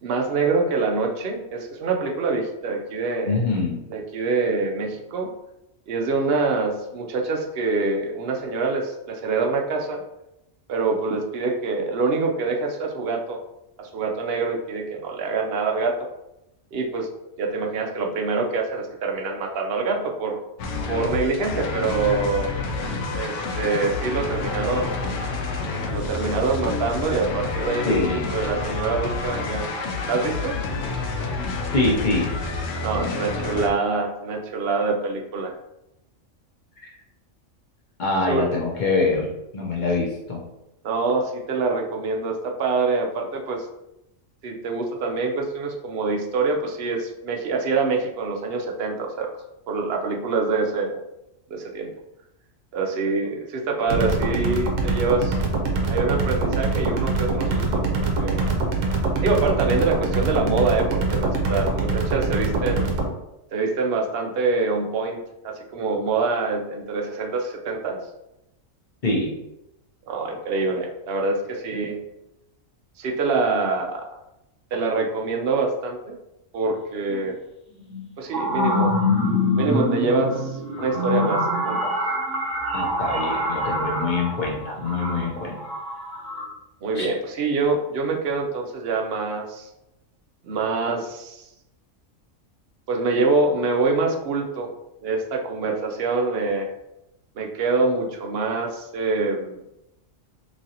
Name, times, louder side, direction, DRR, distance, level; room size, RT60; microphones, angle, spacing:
voice 1, 0.0-3.4 3.9-5.3 5.9-10.0 10.7-13.4 13.8-16.1 16.7-17.1 17.4-20.4 20.9-22.5 23.1-25.0 25.9-29.7 30.1-30.6 32.8-35.6 38.3-38.5 40.8-43.7 44.4-49.3 49.7-51.0 51.5-51.9 52.7-55.4 55.9-58.4 59.2-62.9 63.5-68.0 70.1-72.0 73.0-74.1 74.7-76.2 76.5-77.4 78.2-79.0 79.6-80.5 80.8-82.0 86.8-89.7 90.4-91.5 92.9-94.7 95.0-96.7 97.4-99.6, right 3 dB, 60° right, 2 dB, 0.7 m, -25 dB
voice 2, 3.3-3.8 27.8-28.3 31.3-32.3 38.0-40.4 69.0-69.3 82.7-85.6 86.9-87.1, left 3 dB, 45° left, -2 dB, 0.7 m, -24 dB
sound 1, 20.6-33.7, left 3 dB, 75° left, 1.0 m, -29 dB
sound 2, 53.9-63.1, right 3 dB, 80° right, 1.1 m, -24 dB
sound 3, 77.1-77.2 77.9-86.4, left 1 dB, 35° right, 1.2 m, -25 dB
3.7 x 3.0 x 2.8 m, 0.87 s
omnidirectional pair, 1.3 m